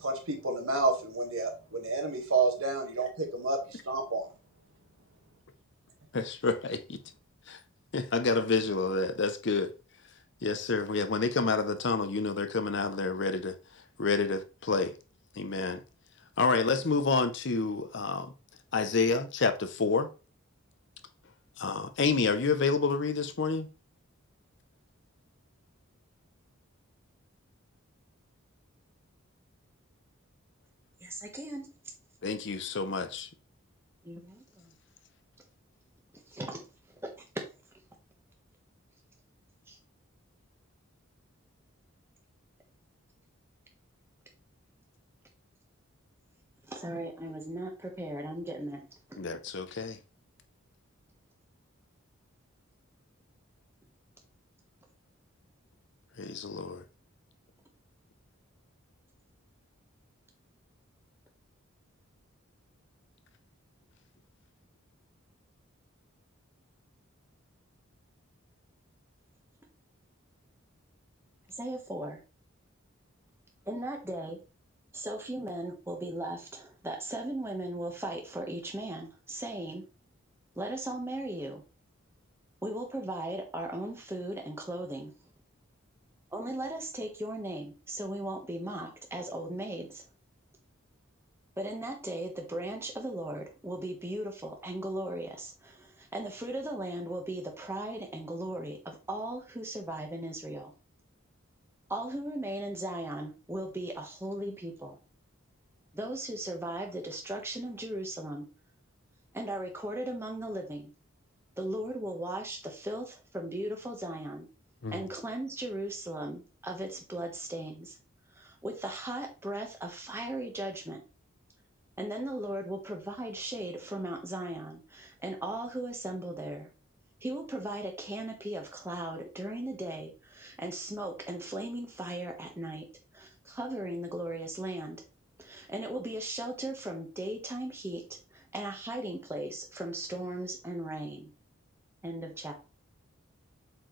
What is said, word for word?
punch people in the mouth, and when the when the enemy falls down, you don't pick them up, you stomp on them. That's right. I got a visual of that. That's good. Yes, sir. Yeah, when they come out of the tunnel, you know they're coming out there ready to ready to play. Amen. All right, let's move on to um, Isaiah chapter four. Uh, Amy, are you available to read this morning? Yes, I can. Thank you so much. You're welcome. Sorry, I was not prepared. I'm getting that. That's okay. Praise the Lord. Isaiah four. In that day, so few men will be left that seven women will fight for each man, saying, "Let us all marry you. We will provide our own food and clothing. Only let us take your name, so we won't be mocked as old maids." But in that day, the branch of the Lord will be beautiful and glorious, and the fruit of the land will be the pride and glory of all who survive in Israel. All who remain in Zion will be a holy people. Those who survive the destruction of Jerusalem and are recorded among the living, the Lord will wash the filth from beautiful Zion mm. and cleanse Jerusalem of its blood stains with the hot breath of fiery judgment. And then the Lord will provide shade for Mount Zion and all who assemble there. He will provide a canopy of cloud during the day and smoke and flaming fire at night, covering the glorious land. And it will be a shelter from daytime heat and a hiding place from storms and rain. End of chapter.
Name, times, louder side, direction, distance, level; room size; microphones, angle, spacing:
voice 1, 0.0-4.3, right 3 dB, 75° right, 1.7 m, -29 dB
voice 2, 6.1-7.0 7.5-7.6 7.9-9.7 10.4-13.6 14.0-15.0 15.3-15.8 16.4-18.3 18.7-20.1 21.6-23.7 32.2-33.3 49.2-50.0 56.2-56.8 104.5-104.6 114.8-115.0, left 4 dB, 55° left, 0.6 m, -29 dB
voice 3, 31.0-31.7 34.0-34.7 36.3-36.6 37.0-37.1 39.7-39.8 46.7-49.2 71.6-72.2 73.7-74.4 74.9-79.8 80.6-81.6 82.6-85.1 86.3-90.1 91.6-100.7 101.9-105.0 105.9-108.4 109.3-110.9 111.6-114.5 114.9-118.0 118.4-121.0 122.0-126.7 127.2-132.8 133.1-135.0 135.4-138.0 138.3-141.3 142.0-142.5, right 1 dB, 10° right, 1.2 m, -37 dB
7.8 x 4.4 x 3.2 m
head